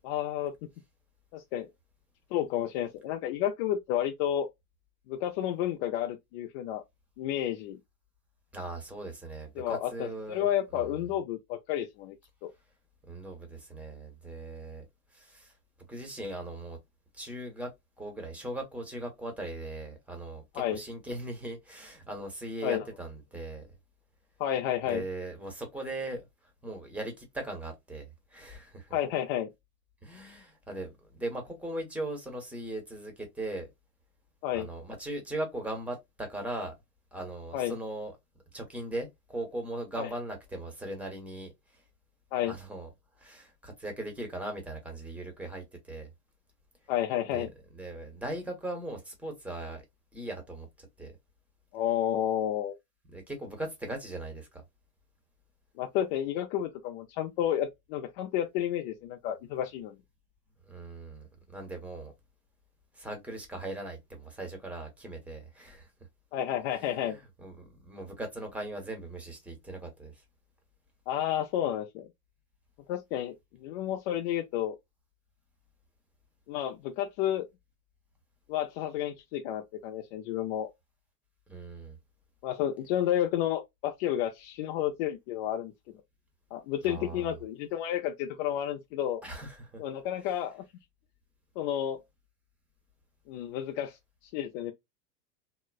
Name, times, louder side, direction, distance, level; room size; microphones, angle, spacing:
voice 1, 0.0-0.5 1.3-1.7 2.3-4.5 5.1-6.8 7.2-7.8 9.6-12.1 12.4-12.5 20.6-20.8 22.6-22.8 24.4-25.0 28.9-29.5 34.4-34.7 37.5-37.7 40.0-40.1 42.3-42.5 46.9-47.5 51.7-52.7 55.8-60.0 66.3-67.1 71.1-72.1 72.9-73.3 73.6-74.7 76.5-77.5 78.5-80.7 82.4-85.7 86.5-89.2 89.8-90.6 91.6-92.0 93.3-94.0 94.3-94.7, left 11 dB, 40° left, 0.5 m, -31 dB
voice 2, 8.5-11.0 13.1-14.9 15.1-15.5 15.9-16.8 17.1-17.7 18.0-23.7 24.8-26.3 26.6-29.0 30.0-33.7 34.5-36.7 37.1-38.2 38.5-41.8 42.5-42.9 43.2-46.1 47.3-49.8 50.1-51.1 53.1-54.6 60.7-62.1 62.9-65.9 66.7-70.2 81.5-82.0 86.8-87.3 89.2-89.8, right 1 dB, 5° right, 0.9 m, -39 dB
3.0 x 2.0 x 2.2 m
hypercardioid pair, 115°, 47 cm